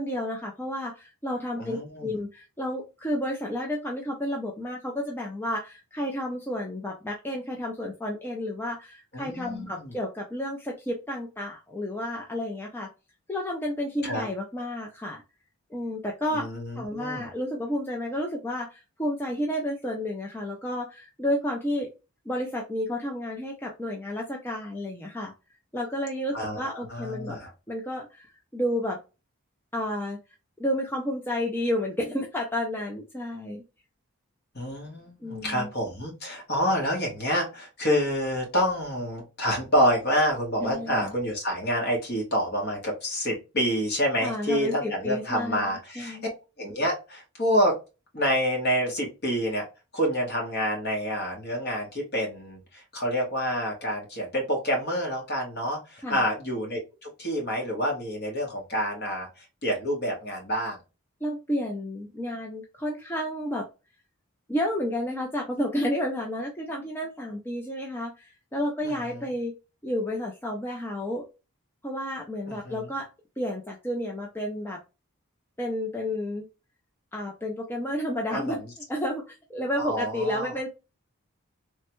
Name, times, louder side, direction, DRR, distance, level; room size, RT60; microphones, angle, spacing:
voice 1, 0.0-12.9 13.3-15.2 15.7-16.5 16.8-21.9 22.3-25.3 25.7-27.4 27.7-29.0 29.7-30.2 30.6-33.6 35.2-35.7 40.6-41.1 44.2-46.2 56.0-56.2 61.2-63.6 64.5-69.5 69.8-71.2 71.8-73.1 73.4-74.8 75.6-76.5 77.1-78.6 78.9-80.7, left 1 dB, 10° left, -1 dB, 0.4 m, -31 dB
voice 2, 1.6-2.1 9.1-9.9 14.0-14.3 16.3-17.2 26.3-27.5 34.5-46.2 46.6-47.7 48.1-49.6 49.9-60.8 68.8-69.3 72.5-72.9 78.3-78.5 79.8-80.5, equal, 45° left, 0 dB, 1.2 m, -28 dB
3.3 x 2.1 x 3.0 m, 0.29 s
head